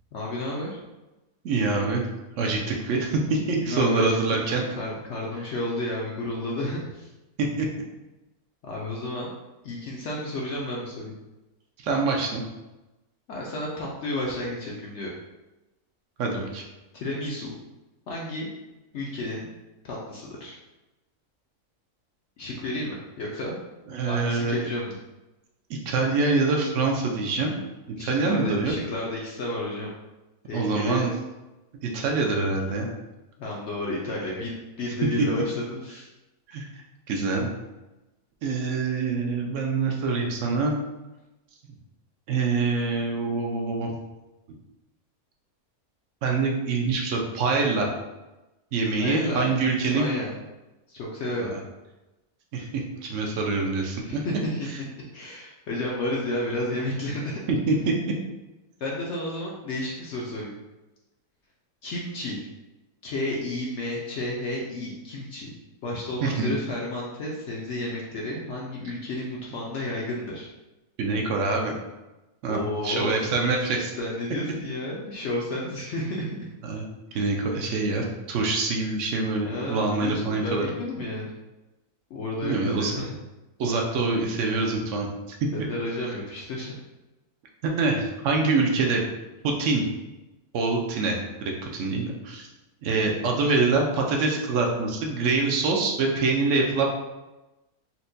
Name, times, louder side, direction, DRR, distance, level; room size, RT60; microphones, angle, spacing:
voice 1, 0.1-0.8 3.6-4.2 4.5-7.1 8.6-9.3 9.6-11.1 13.3-15.1 16.9-17.5 18.1-18.5 18.9-19.5 19.8-20.6 22.4-23.6 24.1-25.0 28.0-29.9 30.5-31.1 33.4-34.5 34.8-36.0 49.0-49.5 49.8-50.3 50.9-51.5 54.0-54.7 55.1-57.4 58.8-60.5 61.8-62.4 63.0-65.5 65.8-70.5 72.5-73.2 74.0-76.5 77.1-77.2 79.4-81.3 82.1-83.1 85.5-86.7, left 1 dB, 65° left, -3 dB, 0.7 m, -31 dB
voice 2, 1.4-2.0 2.4-4.6 7.4-7.7 11.8-12.4 16.2-16.6 23.9-24.6 25.9-27.5 27.9-28.7 30.5-31.1 31.8-32.9 35.2-35.3 36.5-36.7 37.1-37.5 38.4-40.7 42.3-43.9 46.2-47.9 48.7-50.1 51.4-51.6 52.5-54.2 57.5-57.8 58.1-58.2 66.2-66.5 71.0-71.7 72.4-73.9 76.6-76.8 77.1-80.7 82.4-82.9 83.6-85.1 87.6-89.0 89.4-89.9 90.5-92.5 92.8-96.9, right 3 dB, 70° right, 1 dB, 0.8 m, -25 dB
4.2 x 2.1 x 2.6 m, 1.0 s
omnidirectional pair, 1.6 m